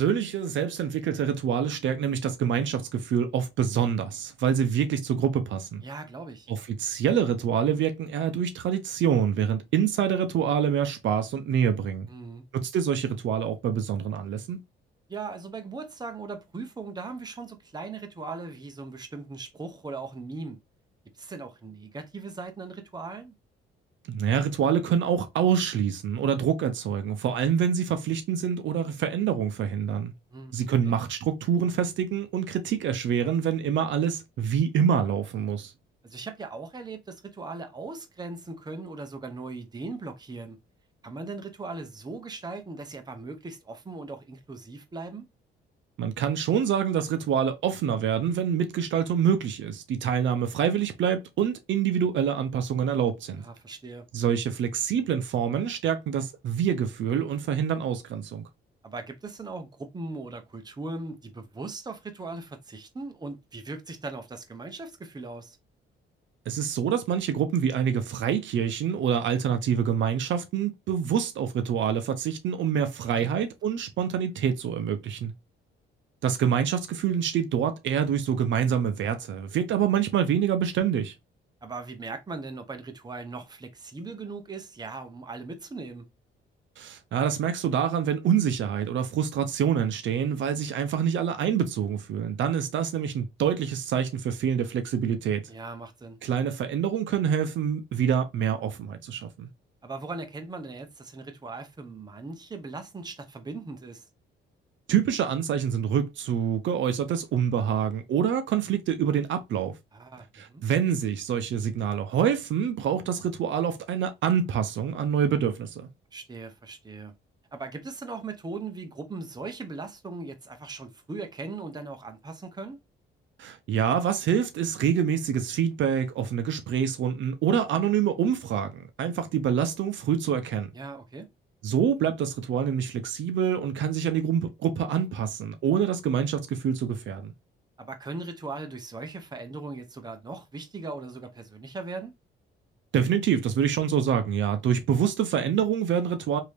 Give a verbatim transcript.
Persönliche, selbstentwickelte Rituale stärken nämlich das Gemeinschaftsgefühl oft besonders, weil sie wirklich zur Gruppe passen. Ja, glaube ich. Offizielle Rituale wirken eher durch Tradition, während Insider-Rituale mehr Spaß und Nähe bringen. Mhm. Nutzt ihr solche Rituale auch bei besonderen Anlässen? Ja, also bei Geburtstagen oder Prüfungen, da haben wir schon so kleine Rituale wie so einen bestimmten Spruch oder auch ein Meme. Gibt es denn auch negative Seiten an Ritualen? Naja, Rituale können auch ausschließen oder Druck erzeugen, vor allem wenn sie verpflichtend sind oder Veränderung verhindern. Hm, Sie können okay. Machtstrukturen festigen und Kritik erschweren, wenn immer alles wie immer laufen muss. Also ich habe ja auch erlebt, dass Rituale ausgrenzen können oder sogar neue Ideen blockieren. Kann man denn Rituale so gestalten, dass sie aber möglichst offen und auch inklusiv bleiben? Man kann schon sagen, dass Rituale offener werden, wenn Mitgestaltung möglich ist, die Teilnahme freiwillig bleibt und individuelle Anpassungen erlaubt sind. Ja, verstehe. Solche flexiblen Formen stärken das Wir-Gefühl und verhindern Ausgrenzung. Aber gibt es denn auch Gruppen oder Kulturen, die bewusst auf Rituale verzichten? Und wie wirkt sich dann auf das Gemeinschaftsgefühl aus? Es ist so, dass manche Gruppen wie einige Freikirchen oder alternative Gemeinschaften bewusst auf Rituale verzichten, um mehr Freiheit und Spontanität zu ermöglichen. Das Gemeinschaftsgefühl entsteht dort eher durch so gemeinsame Werte, wirkt aber manchmal weniger beständig. Aber wie merkt man denn, ob ein Ritual noch flexibel genug ist, ja, um alle mitzunehmen? Ja, das merkst du daran, wenn Unsicherheit oder Frustration entstehen, weil sich einfach nicht alle einbezogen fühlen. Dann ist das nämlich ein deutliches Zeichen für fehlende Flexibilität. Ja, macht Sinn. Kleine Veränderungen können helfen, wieder mehr Offenheit zu schaffen. Aber woran erkennt man denn jetzt, dass ein Ritual für manche belastend statt verbindend ist? Typische Anzeichen sind Rückzug, geäußertes Unbehagen oder Konflikte über den Ablauf. Ah, mhm. Wenn sich solche Signale häufen, braucht das Ritual oft eine Anpassung an neue Bedürfnisse. Verstehe, verstehe. Aber gibt es denn auch Methoden, wie Gruppen solche Belastungen jetzt einfach schon früh erkennen und dann auch anpassen können? Ja, was hilft, ist regelmäßiges Feedback, offene Gesprächsrunden oder anonyme Umfragen. Einfach die Belastung früh zu erkennen. Ja, okay. So bleibt das Ritual nämlich flexibel und kann sich an die Grum- Gruppe anpassen, ohne das Gemeinschaftsgefühl zu gefährden. Aber können Rituale durch solche Veränderungen jetzt sogar noch wichtiger oder sogar persönlicher werden? Definitiv, das würde ich schon so sagen, ja. Durch bewusste Veränderungen werden Rituale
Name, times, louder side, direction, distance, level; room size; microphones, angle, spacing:
voice 1, 0.0-5.8 6.5-12.1 12.5-14.6 24.1-30.1 30.5-35.7 46.0-53.4 54.1-58.5 66.5-75.3 76.2-81.1 86.8-95.5 96.2-99.5 104.9-109.8 110.3-115.9 123.4-130.7 131.6-137.3 142.9-146.4, right 8 dB, 70° right, 0.6 m, -26 dB
voice 2, 5.8-6.5 12.1-12.4 15.1-20.6 21.1-23.3 30.3-30.5 30.9-31.0 36.0-40.6 41.0-45.2 53.4-54.1 58.8-65.6 73.1-73.3 81.6-86.0 95.5-96.2 99.8-104.1 109.9-110.6 116.1-117.1 117.5-122.8 130.7-131.3 137.8-142.1, right 3 dB, 20° right, 0.8 m, -39 dB
3.0 x 2.7 x 3.2 m
cardioid pair, 90°, 20 cm